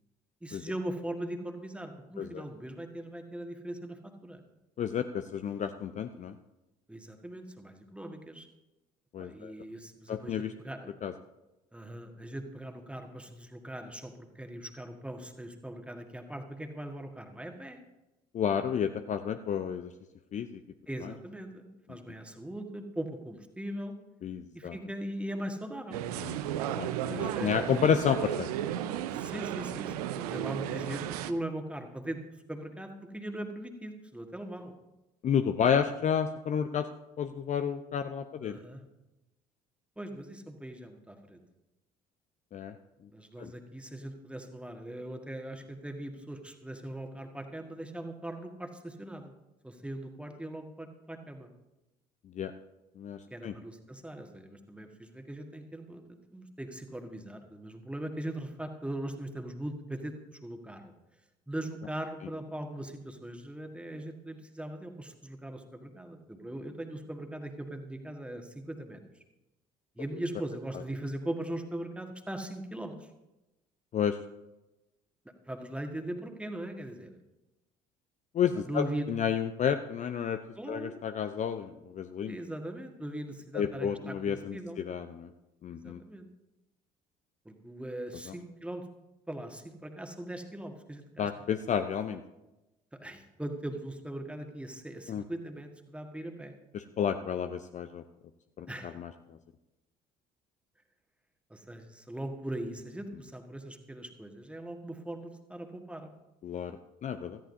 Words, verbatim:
Isso Pois já é é. uma forma de economizar, porque no Pois é. final do mês vai ter vai ter a diferença na fatura. Pois é, porque essas não gastam tanto, não é? Exatamente, são mais económicas. Pá, Pois é, já e se por já exemplo, a tinha gente visto por pegar acaso. aham, a gente pegar no carro para se deslocar só porque quer ir buscar o pão, se tem o supermercado aqui à parte, para que é que vai levar o carro? Vai a pé. Claro, e até faz bem para o exercício físico e tudo mais. Exatamente. Faz bem à saúde, poupa combustível e fica Exatamente. e e é mais saudável. Nem há comparação, parceiro. Sim, sim, sim, sim. Até lá muita gente que não leva o carro para dentro do supermercado porque ainda não é permitido, senão até levavam. No Dubai acho que já há supermercados que podes levar o carro lá para dentro. Aham. Pois, mas isso é um país já muito à frente. É, Mas nós interessante. aqui, se a gente pudesse levar, eu até acho que até havia pessoas que se pudessem levar o carro para a cama, deixavam o carro no quarto estacionado. Só saíam do quarto e iam logo para, para a cama. Yeah, também acho Que que era para sim. não se cansar, ou seja, mas também é preciso ver que a gente tem que ter, uma- temos- tem que se economizar. Mas o problema é que a gente, de facto, nós também estamos muito dependentes do carro. Mas o Ah, carro, sim. para, para algumas situações, até a gente nem precisava dele para se deslocar ao supermercado. Por exemplo, eu, eu tenho um supermercado aqui ao pé da minha casa a cinquenta metros. E a Olha, minha esposa gosta espetacular. de ir fazer compras a um supermercado que está a cinco quilómetros. Pois. Não, vamos lá entender porquê, não é? Quer dizer, Pois, não exato, havia. tinha aí um perto, não é? Não era preciso estar a Claro, gastar gasóleo ou gasolina. exatamente, não havia necessidade Aí de estar a para outro não gastar havia essa combustível. necessidade, não é? Uhum. Exatamente. Porque eh, Razão. cinco quilómetros para lá, cinco para cá são dez quilómetros que a gente Está a gasta. compensar, realmente. Quando temos um supermercado aqui a, ce- a Hum. cinquenta metros que dá para ir a pé. Tens que falar que vai lá ver se vais ao, ao supermercado mais próximo. Ou seja, se logo por aí, se a gente começar por essas pequenas coisas, é logo uma forma de estar a poupar. Claro. Não é verdade?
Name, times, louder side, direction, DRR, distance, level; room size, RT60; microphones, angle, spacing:
voice 1, 0.4-4.4 6.9-8.5 9.2-10.9 11.7-17.8 20.9-23.9 24.5-26.0 27.0-27.7 29.1-32.2 32.5-34.8 38.4-38.8 40.0-41.4 43.1-49.3 49.6-51.5 53.3-60.9 61.5-69.0 70.0-73.1 75.5-77.2 78.6-79.1 80.6-81.0 82.3-84.8 85.7-86.3 87.5-88.8 89.3-91.3 92.9-96.5 98.7-99.0 101.5-106.1, right 1 dB, 5° right, 5 dB, 1.7 m, -40 dB
voice 2, 4.8-6.3 9.1-9.5 10.1-10.5 11.0-11.1 18.3-19.9 20.3-20.6 21.0-21.1 21.9-22.0 24.2-24.8 26.2-28.5 35.2-36.9 37.2-38.6 42.5-42.7 43.4-43.5 52.3-52.5 53.0-53.5 73.9-74.2 78.3-80.4 80.7-82.4 83.5-85.3 85.6-86.0 88.3-88.4 91.2-92.2 95.1-95.2 96.7-98.0 98.6-99.1 106.4-107.4, left 8 dB, 35° left, 9 dB, 0.6 m, -31 dB
sound 1, 25.9-31.3, right 11 dB, 70° right, 0.6 m, -34 dB
17.5 x 13.5 x 2.7 m, 0.99 s
figure-of-eight pair, 55°, 20 cm